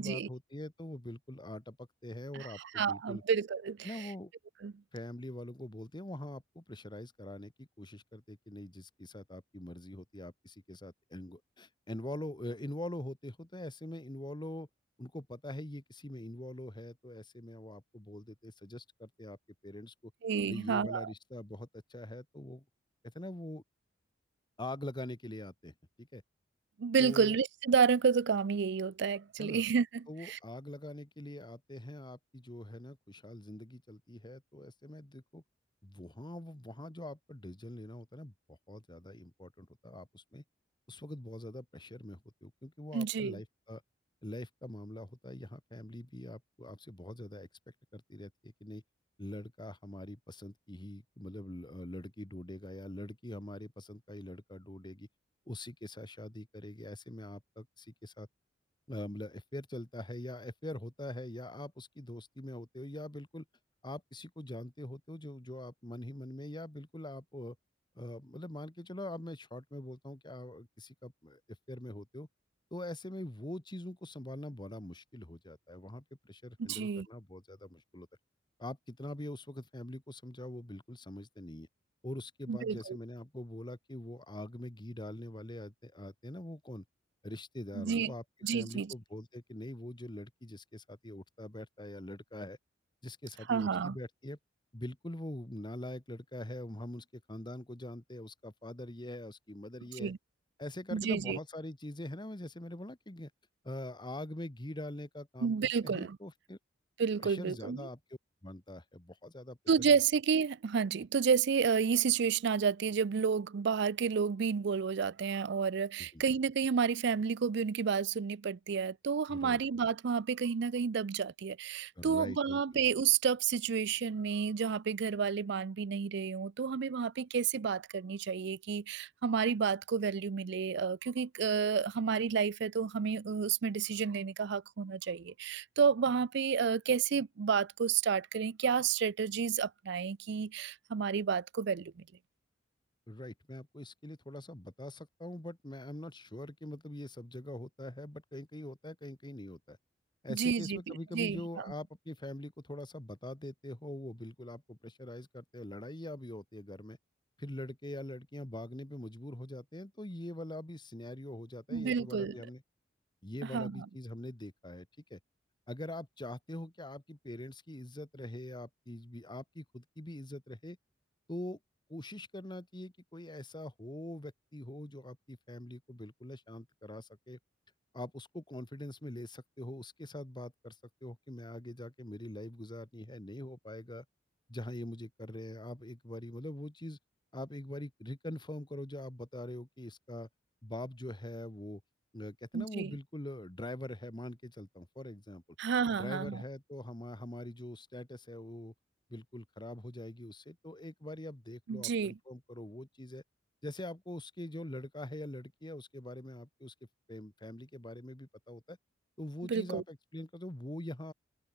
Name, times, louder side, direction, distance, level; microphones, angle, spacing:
voice 1, 0.0-3.2 3.8-4.3 4.9-14.7 15.0-19.4 19.6-20.1 20.5-22.6 23.0-23.6 24.6-26.2 27.0-27.4 29.4-29.6 30.1-35.4 35.8-40.4 40.9-43.8 44.2-47.5 47.9-48.8 49.2-55.1 55.5-58.3 58.9-63.5 63.8-67.6 68.0-71.4 71.7-72.3 72.7-78.1 78.6-81.7 82.0-86.8 87.2-88.2 88.5-92.6 93.0-94.4 94.7-100.1 100.6-103.3 103.6-106.6 107.2-108.0 108.4-109.6 109.9-110.0 116.0-116.2 119.3-119.6 122.0-122.6 143.1-149.8 150.2-157.0 157.4-162.6 163.2-165.2 165.7-170.8 171.3-171.6 171.9-177.4 177.9-184.1 184.5-187.0 187.3-190.3 190.6-191.8 192.1-195.4 196.0-198.7 199.1-203.2 203.6-206.7 207.1-208.8 209.2-211.1, left 1 dB, 25° left, 1.6 m, -44 dB
voice 2, 2.3-4.1 4.6-4.7 20.2-21.1 26.8-30.4 42.9-43.4 76.6-77.1 82.5-83.0 87.7-88.1 88.4-88.9 93.5-94.0 100.0-100.2 100.9-101.4 105.4-106.2 107.0-107.8 109.7-142.0 150.3-150.8 151.1-151.7 161.7-162.3 163.4-163.9 192.5-193.0 195.6-196.4 201.7-202.2 209.4-209.8, right 6 dB, 65° right, 0.4 m, -31 dB
head